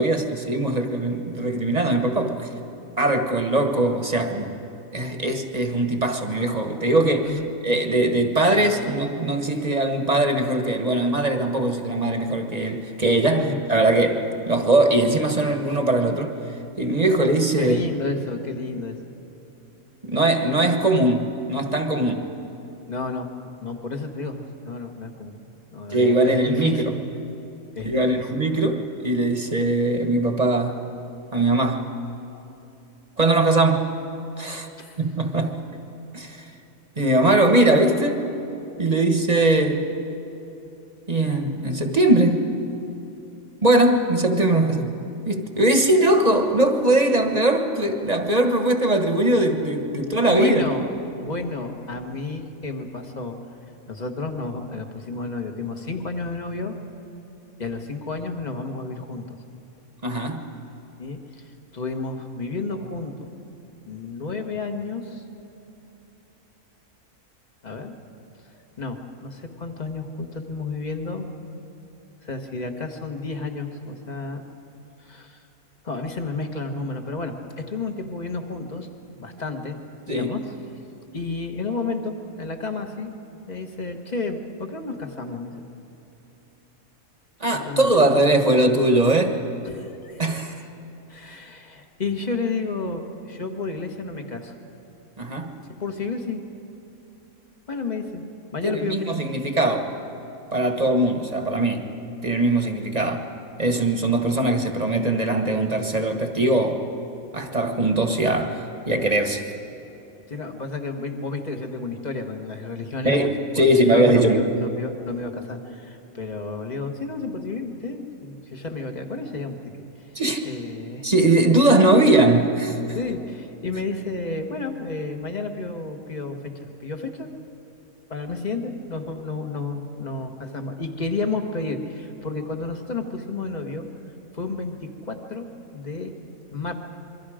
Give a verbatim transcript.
que seguimos recriminando a mi papá, porque arco, el loco, o sea, es, es un tipazo, mi viejo. Te digo que eh, de, de padres no, no existe algún padre mejor que él. Bueno, de madre tampoco existe una madre mejor que él, que ella. La verdad que los dos, y encima son uno para el otro. Y mi viejo le dice... Qué lindo eso, qué lindo eso. No es, no es común, no es tan común. No, no, no, por eso te digo, no, no, no es común. No, no. Que igual en el micro, igual en un micro, y le dice mi papá a mi mamá, ¿cuándo nos casamos? Y mi mamá lo mira, ¿viste? Y le dice, ¿y en, en septiembre? Bueno, en septiembre nos casamos. ¿Viste? Y dice, loco, no puede ir la peor, la peor propuesta de matrimonio de, de, de toda la vida. Bueno, bueno, a mí, ¿qué me pasó? Nosotros nos, nos pusimos de novio, tuvimos cinco años de novio y a los cinco años nos vamos a vivir juntos. Ajá. ¿Sí? Estuvimos viviendo juntos nueve años. A ver. No, no sé cuántos años justo estuvimos viviendo. O sea, si de acá son diez años, o sea... No, a mí se me mezclan los números, pero bueno, estuvimos un tiempo viviendo juntos, bastante, sí, digamos. Y en un momento, en la cama, así, le dice, che, ¿por qué no nos casamos? Ah, todo al revés fue lo tuyo, ¿eh? Y yo le digo, yo por iglesia no me caso. Ajá. Si por civil, sí. Bueno, me dice, mañana tiene el mismo significado para todo el mundo, o sea, para mí, tiene el mismo significado. Es un, son dos personas que se prometen delante de un tercero testigo a estar juntos y a, y a quererse. Sí, no, pasa que vos viste que yo tengo una historia con las religiones. Eh, sí, sí, me habías dicho. No, no, no, no me iba a casar. Pero le digo, sí, no, sí, por civil, ¿sí? Yo ya me iba a quedar con ella, digamos. Sí, eh, sí, dudas no había. Sí, y me dice, bueno, eh, mañana pido, pido fecha. ¿Pidió fecha? Para el mes siguiente nos, nos, nos, nos casamos. Y queríamos pedir, porque cuando nosotros nos pusimos de novio, fue un veinticuatro de marzo.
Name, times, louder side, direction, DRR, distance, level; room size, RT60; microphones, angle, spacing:
voice 1, 0.0-2.5 3.0-4.5 4.9-7.4 7.6-16.4 16.8-17.8 20.0-22.3 25.9-26.9 27.8-30.8 31.3-31.8 33.2-33.9 34.4-34.7 35.0-35.6 36.1-36.4 37.0-38.2 38.8-39.9 41.1-42.5 43.6-44.9 45.2-50.6 60.0-60.4 80.1-80.3 87.4-89.4 90.2-90.5 95.2-95.5 98.6-99.9 100.5-101.9 102.2-103.3 103.6-106.8 107.3-108.6 108.9-109.5 113.0-114.4 120.1-120.4 121.0-122.8, right 2 dB, 30° right, 5 dB, 1.4 m, -21 dB
voice 2, 17.6-19.0 22.9-25.3 25.7-26.9 27.8-28.2 34.8-35.0 49.9-50.8 51.2-53.4 53.9-56.7 57.6-59.4 61.0-63.3 63.9-65.2 67.6-67.9 68.8-71.3 72.2-74.4 75.0-75.5 75.8-77.3 77.7-79.8 80.1-80.5 81.1-83.1 83.5-85.6 87.6-87.9 89.6-90.6 91.1-94.5 95.7-96.4 97.7-98.2 98.5-99.0 110.3-119.6 120.0-120.1 120.4-121.1 122.9-127.3 128.1-133.9 134.3-135.5 135.7-136.1 136.5-136.7, left 3 dB, 30° left, 5 dB, 1.5 m, -31 dB
27.0 x 23.0 x 5.0 m, 3.0 s
omnidirectional pair, 1.5 m